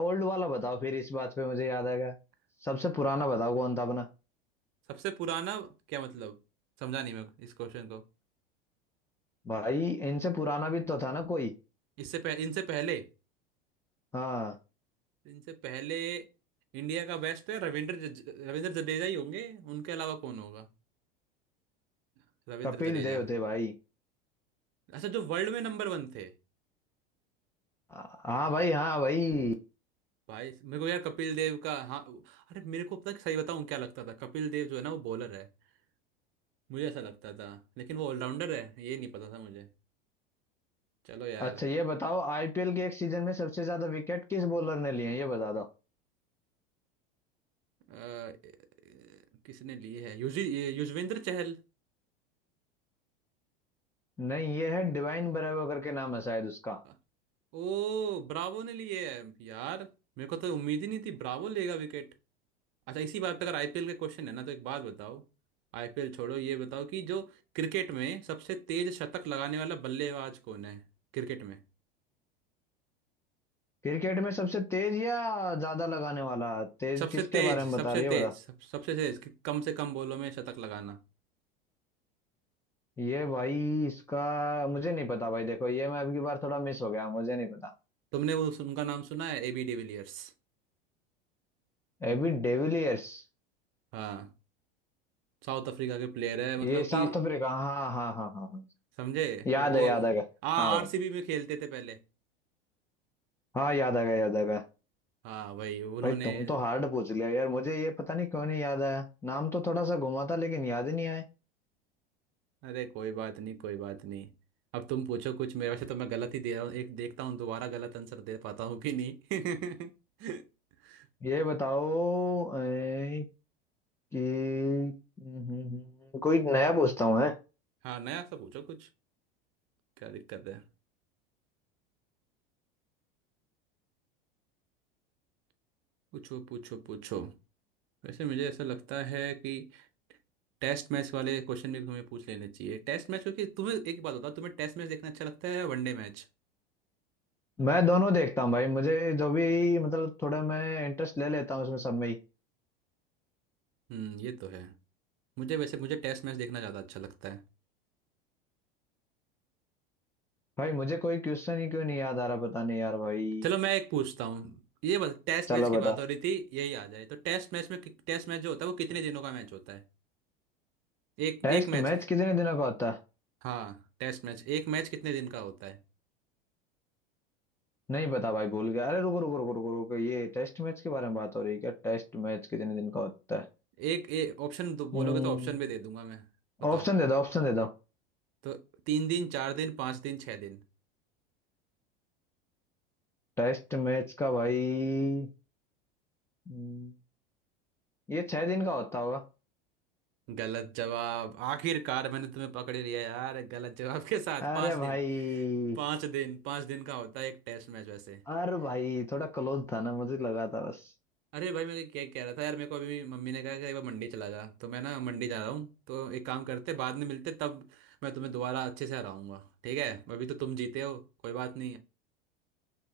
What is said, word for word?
Old वाला बताओ फिर, इस बात पे मुझे याद आएगा। सबसे पुराना बताओ कौन था अपना। सबसे पुराना क्या मतलब? समझा नहीं मैं इस क्वेश्चन को। भाई इनसे पुराना भी तो था ना कोई। इससे पह, इनसे पहले। हाँ। इनसे पहले इंडिया का बेस्ट है रविंद्र जज- रविंद्र जडेजा ही होंगे। उनके अलावा कौन होगा? रविंद्र कपिल जडेजा। देव थे भाई। अच्छा, जो वर्ल्ड में नंबर वन थे। हाँ भाई, हाँ भाई। भाई मेरे को यार कपिल देव का, हाँ। अरे मेरे को तक सही बताऊं क्या लगता था, कपिल देव जो है ना वो बॉलर है। मुझे ऐसा लगता था, लेकिन वो ऑलराउंडर है ये नहीं पता था मुझे। चलो यार। अच्छा ये बताओ, आईपीएल के एक सीजन में सबसे ज्यादा विकेट किस बॉलर ने लिए हैं, ये बता दो। अ, किसने लिए है? युज युजवेंद्र चहल। नहीं, ये है डिवाइन ब्रेवो करके नाम है शायद उसका। ओ ब्रावो ने लिए है यार। मेरे को तो उम्मीद ही नहीं थी ब्रावो लेगा विकेट। अच्छा, इसी बात पे अगर आईपीएल के क्वेश्चन है ना, तो एक बात बताओ। आईपीएल छोड़ो, ये बताओ कि जो क्रिकेट में सबसे तेज शतक लगाने वाला बल्लेबाज कौन है क्रिकेट में? क्रिकेट में सबसे तेज या ज्यादा लगाने वाला? तेज सबसे किसके बारे तेज, में बता सबसे रही है तेज, बता। सब, सबसे तेज कि कम से कम बॉलों में शतक लगाना। ये भाई इसका मुझे नहीं पता भाई, देखो ये मैं अबकी बार थोड़ा मिस हो गया, मुझे नहीं पता। तुमने वो उनका नाम सुना है, एबी डिविलियर्स? AB de Villiers. हाँ। साउथ अफ्रीका के प्लेयर है, ये मतलब कि साउथ अफ्रीका, हाँ हाँ हाँ हाँ हाँ। समझे? याद है, वो याद आ गया। हाँ भाई। आरसीबी में खेलते थे पहले। हाँ याद आ गया, याद आ गया। हाँ भाई भाई उन्होंने। तुम तो हार्ड पूछ लिया यार, मुझे ये पता नहीं क्यों नहीं याद आया, नाम तो थोड़ा सा घुमा था लेकिन याद ही नहीं आया। अरे कोई बात नहीं, कोई बात नहीं। अब तुम पूछो कुछ मेरे, वैसे तो मैं गलत ही दे रहा हूँ, एक देखता हूँ दोबारा गलत आंसर दे पाता हूँ कि नहीं। ये बताओ ए, कि हम्म, कोई नया पूछता हूँ है। हाँ, नया सा पूछो कुछ। क्या दिक्कत है? पूछो पूछो पूछो। वैसे मुझे ऐसा लगता है कि टेस्ट मैच वाले क्वेश्चन भी तुम्हें पूछ लेने चाहिए। टेस्ट मैच, क्योंकि तुम्हें एक बात बताओ, तुम्हें टेस्ट मैच देखना अच्छा लगता है या वनडे मैच? मैं दोनों देखता हूँ भाई, मुझे जो भी मतलब थोड़ा मैं इंटरेस्ट ले लेता हूँ उसमें सब में ही। हम्म, ये तो है। मुझे वैसे मुझे टेस्ट मैच देखना ज़्यादा अच्छा लगता है। भाई मुझे कोई क्वेश्चन ही क्यों नहीं याद आ रहा, पता नहीं यार भाई। चलो मैं एक पूछता हूँ। ये बस टेस्ट मैच चलो की बता। बात हो रही थी, यही आ जाए तो टेस्ट मैच में, टेस्ट मैच जो होता है वो कितने दिनों का मैच होता है? एक एक टेस्ट मैच। मैच कितने दिनों का होता है? हाँ, टेस्ट मैच, एक मैच कितने दिन का होता है? नहीं पता भाई, भूल गया। अरे रुको रुको रुको रुको रुको, ये टेस्ट मैच के बारे में बात हो रही है क्या? टेस्ट मैच कितने दिन का होता है? एक, एक ऑप्शन दो बोलोगे तो ऑप्शन भी दे दूंगा मैं। बताओ। ऑप्शन दे दो, ऑप्शन दे दो। तो तीन दिन, चार दिन, पाँच दिन, छः दिन। टेस्ट मैच का भाई, हम्म, ये छह दिन का होता होगा। गलत जवाब। आखिरकार मैंने तुम्हें पकड़ लिया यार, गलत जवाब के साथ। अरे पाँच दिन। भाई। पाँच दिन, पाँच दिन का होता है एक टेस्ट मैच वैसे। अरे भाई थोड़ा क्लोज था ना, मुझे लगा था बस। अरे भाई मैं क्या कह रहा था यार, मेरे को अभी मम्मी ने कहा कि एक बार मंडी चला जा, तो मैं ना मंडी जा रहा हूँ, तो एक काम करते बाद में मिलते, तब मैं तुम्हें दोबारा अच्छे से हराऊंगा। ठीक है? अभी तो तुम जीते हो, कोई बात नहीं है।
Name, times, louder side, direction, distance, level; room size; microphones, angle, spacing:
voice 1, 0.0-2.2 2.6-4.1 9.5-11.5 14.1-14.6 22.6-23.7 27.9-29.5 41.4-45.7 54.2-56.8 73.8-78.3 83.0-87.7 92.0-93.2 96.6-98.7 99.5-100.2 100.6-100.9 103.5-104.6 106.0-111.2 121.2-123.2 124.1-127.4 147.6-152.2 160.6-163.5 165.5-166.0 171.4-173.0 177.9-183.5 184.9-185.6 186.6-187.7 193.4-195.3 196.5-196.9 198.1-199.3 204.4-205.8 208.3-210.9, left 2 dB, 10° left, 0.3 m, -31 dB
voice 2, 4.9-6.4 6.8-8.1 12.0-13.1 15.2-16.3 16.7-20.7 22.5-23.3 24.9-26.3 30.3-35.5 36.7-39.7 41.0-41.6 47.9-48.5 48.9-49.1 49.4-51.6 57.5-59.9 60.2-62.1 62.9-65.2 65.7-70.8 71.1-71.6 77.0-78.4 78.7-81.0 88.1-90.3 93.9-94.3 95.4-97.2 99.0-100.1 100.4-102.0 105.2-106.7 112.6-114.3 114.7-119.9 120.2-120.4 120.8-121.1 127.8-128.9 130.0-130.6 136.1-137.4 138.0-139.9 140.6-146.2 153.9-154.7 155.4-157.4 163.4-169.8 171.2-171.9 173.4-175.8 183.8-186.3 186.7-186.8 188.4-188.6 188.9-190.6 200.3-205.0 205.8-208.2 211.3-221.8, right 9 dB, 45° right, 0.6 m, -35 dB
2.9 x 2.8 x 3.6 m
hypercardioid pair, 85°, 29 cm